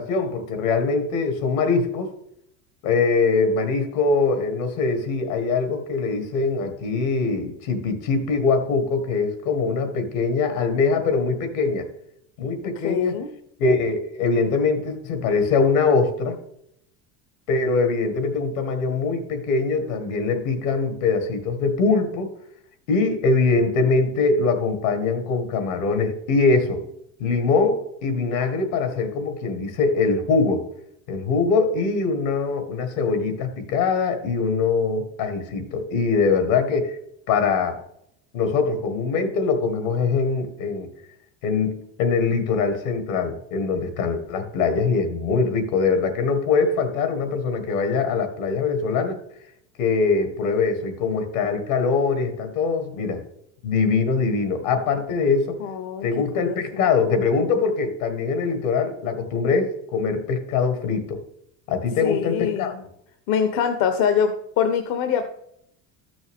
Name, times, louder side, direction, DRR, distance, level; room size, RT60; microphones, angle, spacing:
voice 1, 0.0-2.1 2.8-11.9 12.4-13.1 13.6-16.3 17.5-22.3 22.9-26.8 27.2-30.6 31.1-36.9 37.3-37.8 38.3-40.9 41.4-49.2 49.8-53.2 53.6-55.6 56.0-61.2 61.7-62.7, left 4 dB, 85° left, 8 dB, 1.7 m, -22 dB
voice 2, 12.8-13.3 55.6-56.1 56.3-56.8 62.0-62.8 63.3-65.3, left 7 dB, 70° left, 7 dB, 0.9 m, -24 dB
12.5 x 6.2 x 3.6 m, 0.74 s
supercardioid pair, 105°, 39 cm